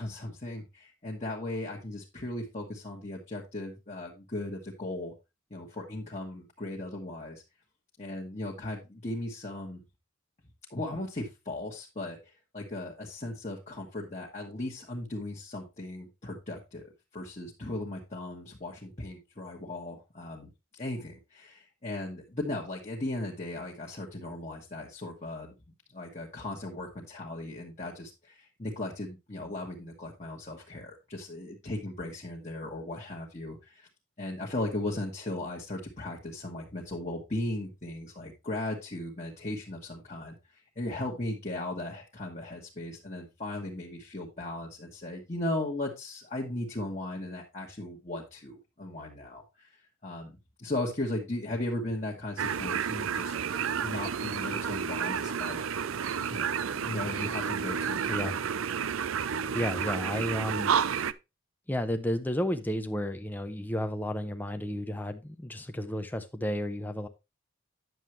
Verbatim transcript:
on something, and that way I can just purely focus on the objective uh, good of the goal, you know, for income, grade, otherwise, and you know, kind of gave me some, well, I won't say false, but like a, a sense of comfort that at least I'm doing something productive versus twiddling my thumbs, washing paint, drywall, um, anything. And but no, like at the end of the day, like I started to normalize that sort of a like a constant work mentality, and that just neglected, you know, allowed me to neglect my own self-care, just uh, taking breaks here and there or what have you. And I felt like it wasn't until I started to practice some like mental well-being things like gratitude, meditation of some kind, and it helped me get out of that kind of a headspace, and then finally made me feel balanced and say, you know, let's, I need to unwind, and I actually want to unwind now. Um, so I was curious, like, do, have you ever been in that kind of situation, just not being able to unwind despite, you know, you have to go to, Yeah. Yeah, yeah. I um yeah, there, there's there's always days where, you know, you have a lot on your mind, or you had just like a really stressful day, or you have a lot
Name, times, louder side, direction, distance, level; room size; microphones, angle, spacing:
voice 1, 0.0-5.1 5.5-7.4 8.0-9.8 10.7-25.5 25.9-33.9 34.2-55.6 56.1-58.3, left 1 dB, 30° left, 1.3 m, -37 dB
sound 1, 52.4-61.1, right 7 dB, 75° right, 0.5 m, -31 dB
voice 2, 59.5-60.7 61.7-67.1, equal, 10° left, 0.6 m, -32 dB
9.3 x 7.2 x 3.2 m
head